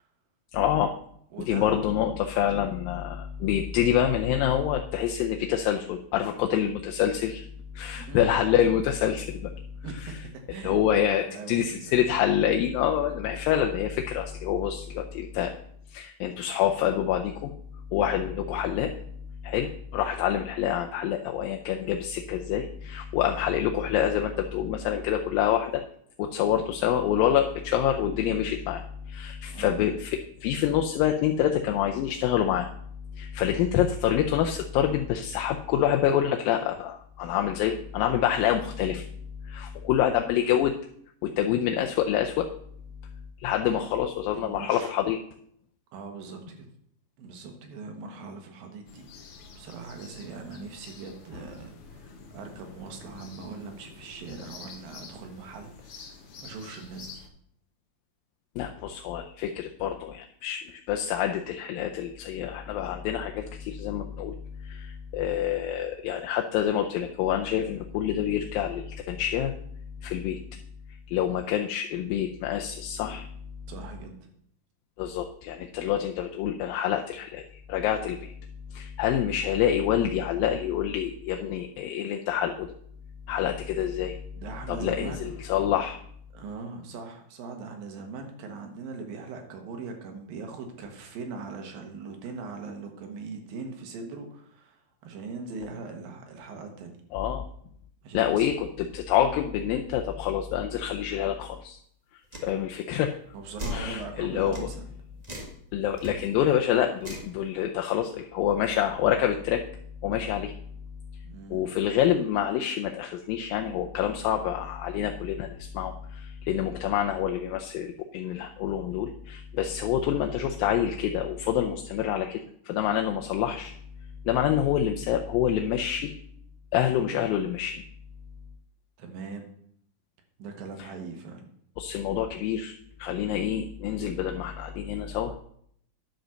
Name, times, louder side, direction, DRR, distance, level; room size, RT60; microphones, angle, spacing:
voice 1, 0.5-0.9 1.5-7.4 7.8-9.5 10.0-10.1 10.6-15.5 15.9-17.5 17.9-18.9 19.4-25.8 26.2-32.7 33.2-39.1 39.4-40.7 41.2-42.5 43.4-45.2 58.6-64.4 64.6-69.5 70.0-70.4 71.1-73.3 75.0-78.3 78.7-82.7 83.3-84.2 84.7-86.0 97.1-97.4 98.1-101.8 102.4-103.1 103.7-104.7 105.7-109.6 110.0-110.5 111.5-122.4 122.7-123.7 124.3-126.1 126.7-127.8 130.8-130.9 131.8-132.7 133.0-135.4, left 10 dB, 85° left, 3 dB, 2.4 m, -27 dB
voice 2, 1.3-1.8 7.9-8.3 9.8-10.8 11.2-12.0 29.5-29.9 44.3-44.9 45.9-46.6 47.2-57.3 71.3-71.4 73.7-74.2 84.4-85.3 86.3-97.0 98.0-98.5 103.3-104.9 111.2-111.7 129.0-129.5 130.4-131.5, right 4 dB, 80° right, 4 dB, 3.2 m, -40 dB
sound 1, 48.9-57.3, left 5 dB, 65° left, 1.5 m, -48 dB
sound 2, 102.3-102.5 103.6-103.9 104.5-104.7 105.2-105.6 106.0-106.1 107.0-107.3, left 1 dB, 60° right, 0.4 m, -36 dB
10.5 x 5.0 x 6.3 m, 0.65 s
omnidirectional pair, 4.1 m